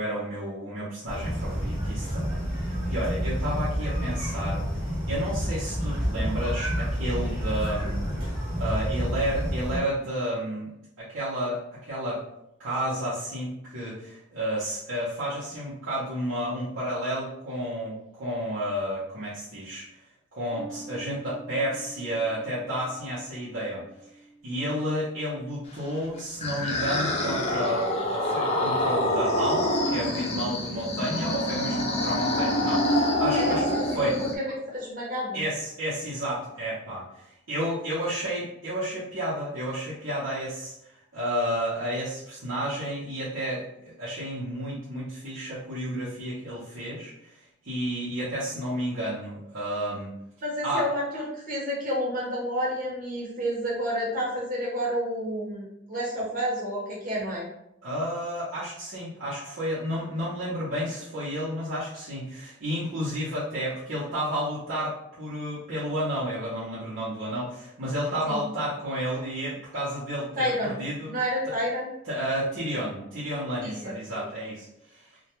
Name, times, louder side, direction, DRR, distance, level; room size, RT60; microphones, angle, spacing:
voice 1, 0.0-4.6 5.1-8.0 8.5-10.7 11.0-12.2 12.6-19.9 20.3-23.8 24.4-33.6 33.9-34.1 35.3-47.4 47.6-50.1 50.6-50.9 57.8-71.1 72.1-75.1, equal, 80° right, -10 dB, 0.7 m, -31 dB
sound 1, 1.1-9.8, equal, 5° left, 0.8 m, -29 dB
sound 2, 20.5-27.3, right 2 dB, 70° left, 0.7 m, -49 dB
sound 3, 25.9-34.3, left 1 dB, 30° left, 0.4 m, -26 dB
voice 2, 33.3-34.4 34.7-35.4 50.4-57.5 68.2-68.4 70.4-70.8 71.1-71.9 73.6-74.3, equal, 40° right, -4 dB, 0.8 m, -30 dB
2.2 x 2.1 x 2.9 m, 0.82 s
head